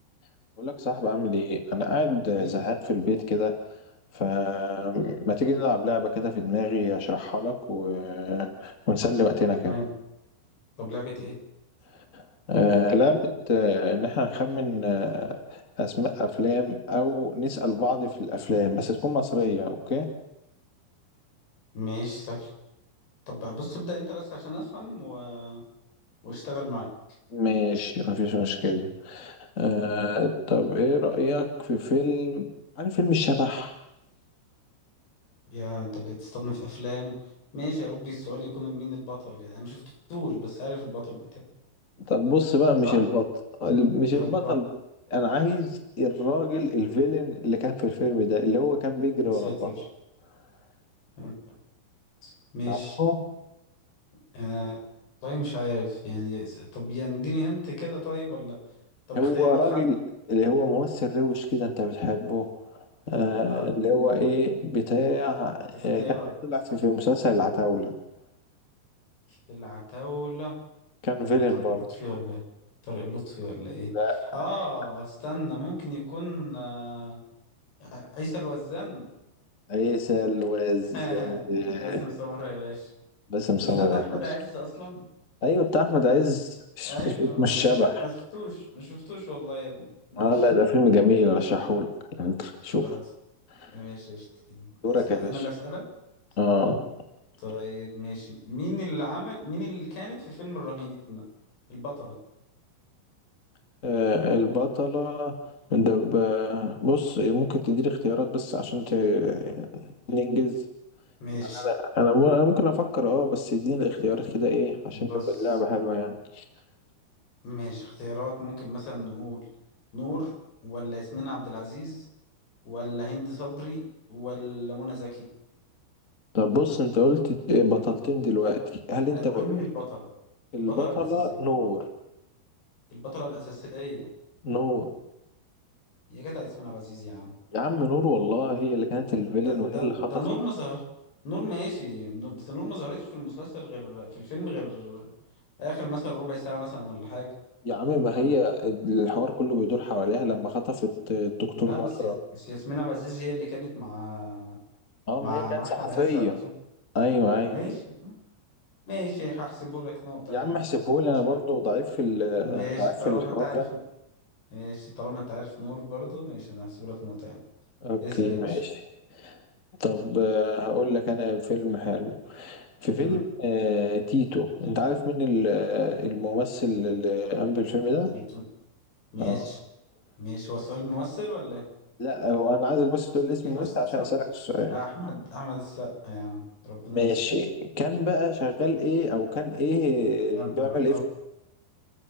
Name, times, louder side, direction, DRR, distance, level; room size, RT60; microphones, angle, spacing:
voice 1, 0.6-3.5 4.1-9.7 12.1-20.1 27.3-32.5 32.8-33.7 42.1-43.2 43.6-44.6 45.1-49.7 52.7-53.2 59.1-59.9 60.3-62.5 63.1-66.0 66.4-67.9 71.0-71.8 73.9-74.2 79.7-82.0 83.3-84.0 85.4-86.5 86.8-88.1 90.2-91.9 92.2-92.9 93.6-93.7 94.8-95.4 96.4-96.8 103.8-105.3 105.7-110.5 111.5-116.4 126.3-129.7 130.5-131.8 134.4-134.9 137.5-139.9 147.6-152.1 155.1-156.3 156.9-157.6 160.3-163.6 167.8-168.7 169.2-169.4 169.8-178.1 179.2-179.5 182.0-184.7 186.9-191.0, left 3 dB, 30° left, 5 dB, 1.3 m, -25 dB
voice 2, 10.8-11.4 21.7-22.5 23.3-25.6 26.2-26.9 29.6-30.0 35.5-37.2 37.5-39.8 40.1-41.4 42.8-43.0 44.1-44.5 49.2-49.7 51.2-51.3 52.2-53.0 54.3-54.8 55.2-58.6 59.1-59.8 63.4-63.7 66.0-66.3 69.5-70.5 71.3-72.4 72.8-73.9 74.3-77.2 77.9-79.1 80.9-81.4 81.8-82.9 83.6-85.0 86.8-90.3 92.8-93.0 93.7-95.8 97.4-101.2 101.7-102.2 111.2-111.7 114.9-115.6 117.4-119.4 119.9-120.3 120.6-122.0 122.7-123.8 124.1-125.3 129.1-130.1 130.5-131.4 132.9-134.1 136.1-137.3 139.4-140.8 141.2-145.1 145.6-147.3 148.1-148.3 151.5-154.6 155.2-156.5 157.4-158.2 158.9-160.6 161.1-161.4 162.4-163.8 164.5-167.4 168.0-168.6 173.0-173.2 178.1-178.4 179.1-179.6 180.2-181.6 183.4-183.7 183.9-184.0 184.7-187.1 190.3-191.0, left 1 dB, 55° left, -1 dB, 9.4 m, -35 dB
30.0 x 15.0 x 7.6 m, 0.88 s
omnidirectional pair, 5.5 m